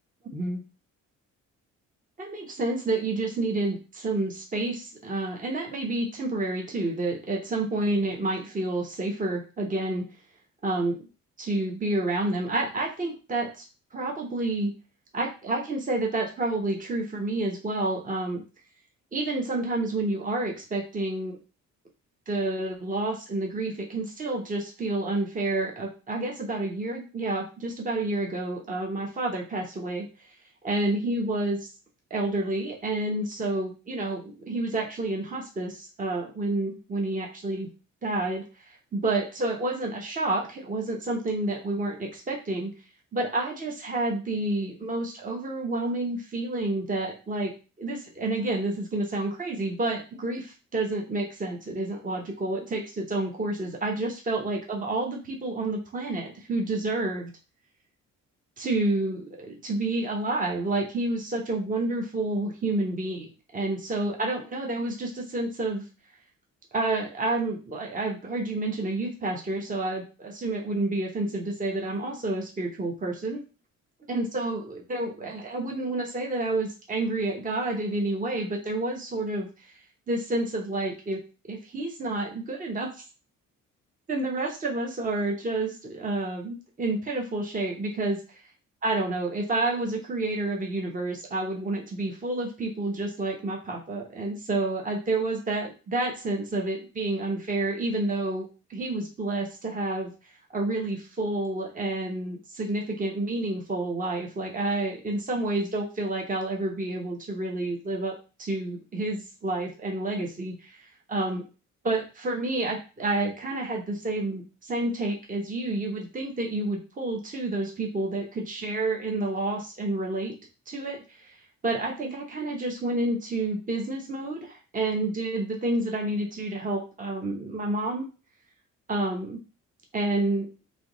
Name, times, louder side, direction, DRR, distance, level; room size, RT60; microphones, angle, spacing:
voice 1, 2.2-10.1 10.6-11.1 11.4-13.6 13.9-14.7 15.1-18.4 19.1-21.4 22.3-30.1 30.6-31.6 32.1-37.7 38.0-42.7 43.1-47.5 47.8-57.3 58.6-65.8 66.7-73.4 74.1-79.8 80.1-81.2 81.5-82.9 84.1-88.2 88.8-100.1 100.5-111.4 111.8-120.3 120.7-121.4 121.6-128.1 128.9-129.4 129.9-130.5, right 2 dB, 25° right, 0 dB, 1.0 m, -29 dB
3.4 x 3.0 x 4.0 m, 0.33 s
cardioid pair, 90°, 30 cm